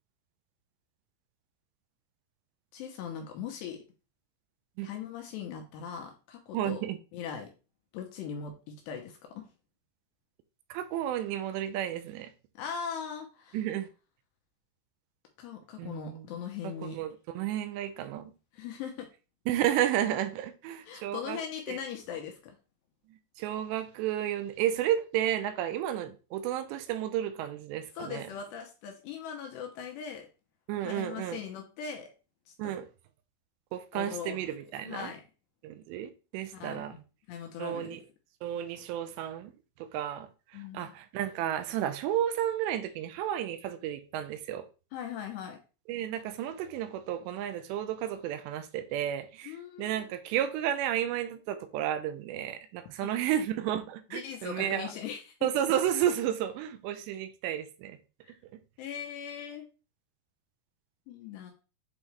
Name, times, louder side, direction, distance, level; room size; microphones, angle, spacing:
voice 1, 2.7-3.8 4.8-6.8 7.1-7.5 7.9-9.5 12.6-13.6 15.4-17.0 18.5-19.1 20.8-22.6 27.9-30.3 30.8-32.1 32.5-32.8 33.9-35.3 36.5-37.0 37.3-38.0 40.5-40.9 44.9-45.6 49.4-50.0 53.0-53.1 54.1-55.3 58.2-58.4 58.8-59.7 61.1-61.5, left 7 dB, 80° left, 2.9 m, -40 dB
voice 2, 6.5-7.0 10.7-12.3 13.5-13.9 15.8-16.3 16.8-17.1 17.4-18.3 19.5-21.4 21.7-21.8 23.4-28.3 30.7-31.4 32.6-32.9 33.7-35.1 35.6-36.9 37.6-38.0 38.4-39.5 39.9-40.3 40.7-44.7 45.9-54.9 55.4-58.0, right 11 dB, 85° right, 2.8 m, -32 dB
8.0 x 3.7 x 3.2 m
omnidirectional pair, 5.0 m